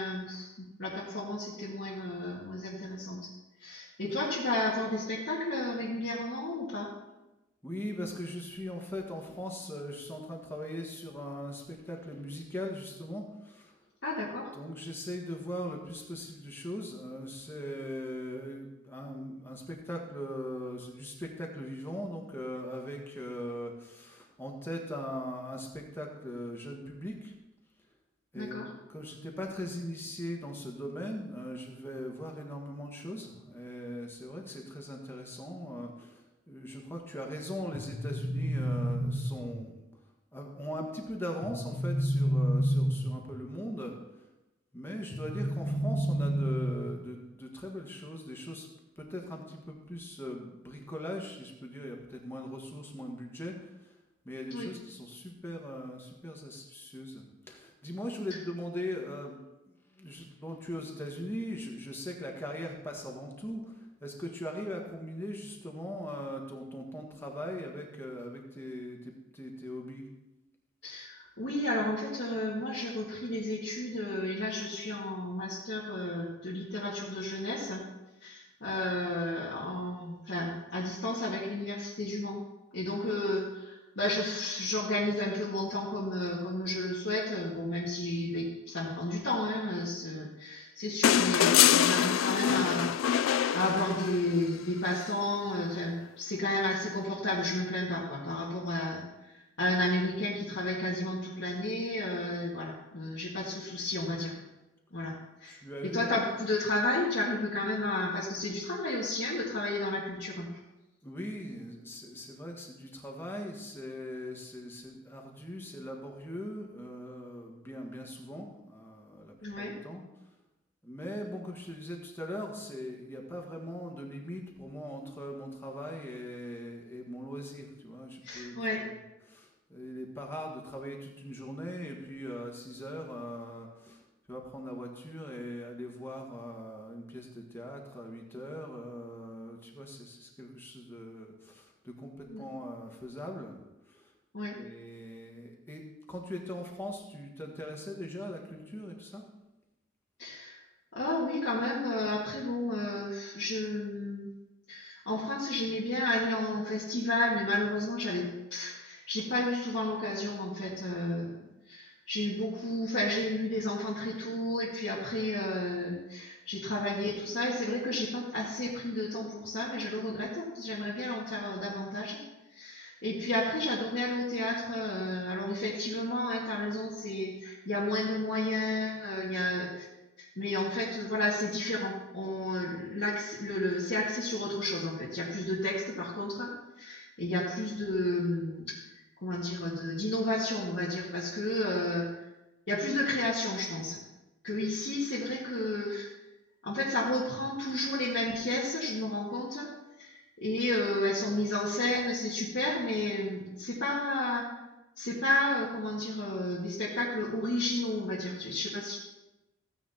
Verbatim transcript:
la performance était moins, euh, moins intéressante. Et toi, tu vas avoir des spectacles euh, régulièrement ou pas? Oui, parce que je suis en fait en France, euh, je suis en train de travailler sur un spectacle musical justement. Ah, d'accord. Donc j'essaye de voir le plus possible de choses. Euh, c'est un, un spectacle, euh, c'est du spectacle vivant, donc euh, avec euh, en tête un, un spectacle jeune public. Et comme je n'étais pas très initié dans ce domaine, euh, je vais voir énormément de choses. Et c'est vrai que c'est très intéressant. Euh, je crois que tu as raison, les États-Unis euh, sont, ont un petit peu d'avance en fait sur, euh, sur, sur un peu le monde. Mais je dois dire qu'en France, on a de, de, de très belles choses, des choses peut-être un petit peu plus euh, bricolage, si je peux dire. Il y a peut-être moins de ressources, moins de budget, mais il y a des oui. choses qui sont super, euh, super astucieuses. Dis-moi, je voulais te demander, euh, je, bon, tu es aux États-Unis, je, je sais que la carrière passe avant tout. Est-ce que tu arrives à combiner justement euh, ton, ton temps de travail avec, euh, avec tes, tes, tes, tes hobbies? Oui, alors en fait, euh, moi j'ai repris les études euh, et là je suis en master euh, de littérature de jeunesse euh, en, enfin, à distance avec l'Université du Mans. Et donc, euh, bah, j'organise un peu mon temps comme, euh, comme je le souhaite, bon, même si bah, ça me prend du temps, hein, c'est sûr, mais j'arrive quand même à, à avoir des, des passants, euh, c'est quand même assez confortable, je me plains pas quoi, par rapport à, à un Américain qui travaille quasiment toute l'année, euh, voilà, euh, j'ai pas de soucis, on va dire. Voilà. Et toi, tu as beaucoup de travail, tu arrives quand même à... Parce que c'est du travail aussi, hein, de travailler dans la culture. Oui, c'est vrai que c'est du travail, c'est ardu, c'est laborieux, euh, bien, bien souvent, euh, la plupart ouais. du temps. Mais bon, comme je te disais tout à l'heure, il n'y a pas vraiment de limite pour moi entre mon travail et, et mon loisir, tu vois. Je peux, ouais. Il n'est pas rare de travailler toute une journée et puis à euh, six heures, euh, tu vas prendre la voiture et aller voir euh, une pièce de théâtre à huit heures. Euh, tu vois, c'est quelque chose de, de complètement euh, faisable. Oui. Et, et quand tu étais en France, tu t'intéressais déjà à la culture et tout ça? Ah oui, quand même. Après, bon, euh, je... en France, j'aimais bien aller en festival, mais malheureusement, j'avais, j'ai pas eu souvent l'occasion, en fait. Euh, j'ai eu beaucoup, enfin, j'ai eu des enfants très tôt, et puis après, euh, j'ai travaillé tout ça, et c'est vrai que j'ai pas assez pris de temps pour ça, mais je le regrette. J'aimerais bien en faire davantage. Et puis après, j'adorais aller au théâtre. Euh, alors effectivement, hein, tu as raison, c'est, il y a moins de moyens, euh, il y a... Mais en fait, voilà, c'est différent. C'est axé sur autre chose, en fait. Il y a plus de texte, par contre, et il y a plus de, comment dire, d'innovation, on va dire, parce que euh, il y a plus de création, je pense. Que ici, c'est vrai que, en fait, ça reprend toujours les mêmes pièces, je me rends compte, et euh, elles sont mises en scène, c'est super, mais c'est pas, c'est pas, comment dire, des spectacles originaux, on va dire. Je sais pas si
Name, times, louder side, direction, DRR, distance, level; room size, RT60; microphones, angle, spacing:
voice 1, 0.0-3.3 3.6-6.9 14.0-14.5 28.3-28.7 54.5-54.7 70.8-77.8 78.2-82.4 82.7-92.9 93.5-99.0 99.6-104.3 104.9-105.1 105.4-105.6 105.9-110.5 119.4-119.7 128.2-128.8 142.3-142.4 144.3-144.6 150.2-150.6 150.9-154.3 154.7-161.4 161.7-172.2 172.5-179.9 180.2-186.5 186.8-188.8 189.2-192.1 192.7-194.0 194.4-196.1 196.6-199.7 200.0-204.5 205.0-209.0, left 1 dB, 65° left, -7 dB, 1.9 m, -32 dB
voice 2, 7.6-13.8 14.5-27.3 28.3-39.9 40.3-44.2 44.7-48.7 49.0-54.0 54.2-59.4 59.8-70.1 105.5-106.2 111.0-120.0 120.8-128.9 129.2-134.0 134.3-144.1 144.5-149.2, equal, 10° left, 0 dB, 1.5 m, -40 dB
sound 1, 37.7-39.7 41.4-43.5 45.1-47.1, equal, 35° left, 1.1 m, -30 dB
sound 2, 91.0-94.4 95.9-96.0, left 10 dB, 85° left, 0.3 m, -25 dB
15.5 x 9.3 x 2.9 m, 1.0 s
head